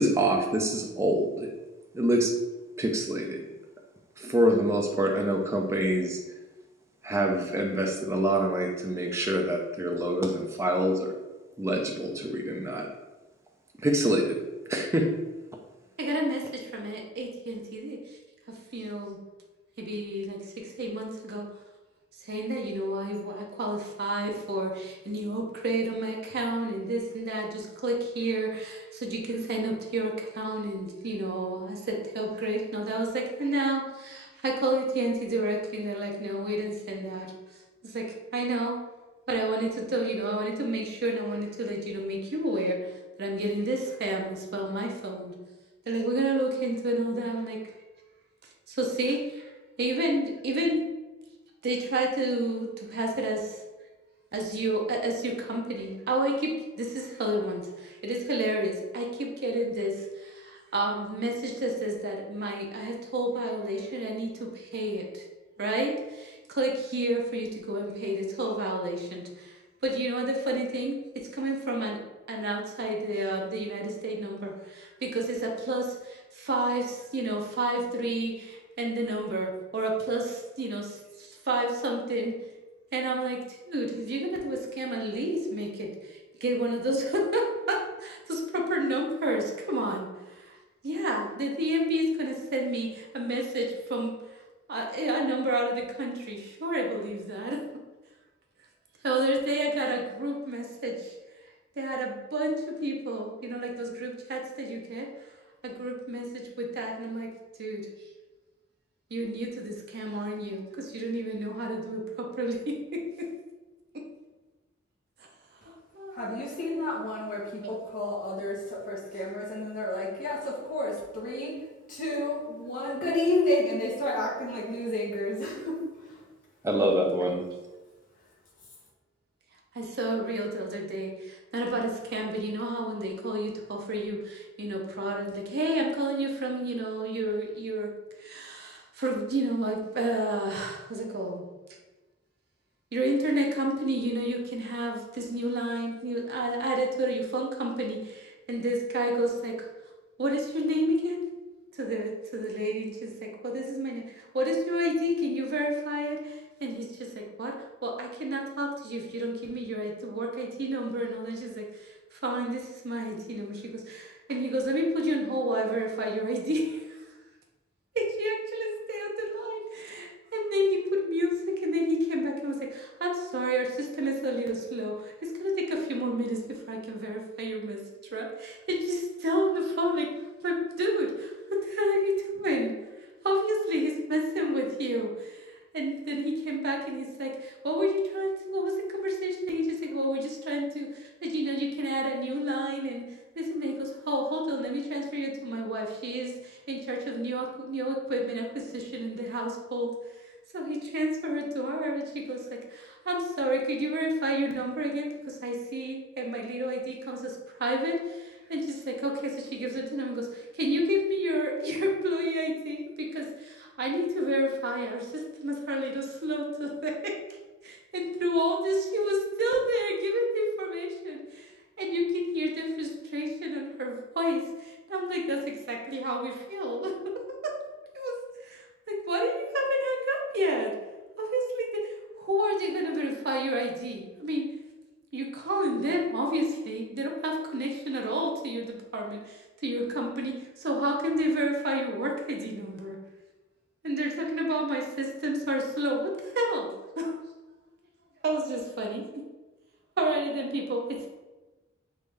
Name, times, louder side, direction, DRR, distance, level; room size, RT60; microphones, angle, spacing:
voice 1, 0.0-1.5 1.9-2.3 2.8-3.4 4.2-6.2 7.0-11.2 11.6-12.9 13.8-14.4 14.7-15.1 126.6-127.4, right 1 dB, 15° right, 1 dB, 0.4 m, -26 dB
voice 2, 16.0-18.0 18.5-19.2 19.8-21.5 22.2-37.3 37.8-38.8 39.3-42.9 43.2-45.3 45.9-47.6 48.7-49.4 49.8-50.8 51.6-53.6 54.3-65.2 65.6-69.5 69.8-72.0 72.3-82.4 82.9-90.1 90.4-90.6 90.8-94.1 94.7-97.6 99.0-101.1 101.8-105.1 105.6-107.3 107.6-107.9 109.1-113.3 113.9-114.0 115.6-116.8 117.6-117.7 126.8-127.0 129.7-137.9 138.2-141.5 142.9-149.7 150.2-151.2 151.8-157.6 157.8-161.7 162.1-166.8 167.9-177.8 178.1-180.1 180.4-182.7 183.2-185.5 185.7-193.1 193.4-199.9 200.5-217.1 217.6-221.5 221.8-227.1 227.4-227.5 227.9-228.2 228.5-230.7 231.2-234.5 235.1-243.0 243.8-246.7 247.0-247.2 248.2-249.2 250.0-251.1, right 1 dB, 55° right, 1 dB, 0.6 m, -30 dB
voice 3, 116.1-126.2, left 1 dB, 45° left, -3 dB, 0.9 m, -31 dB
3.6 x 2.5 x 3.3 m, 1.1 s
head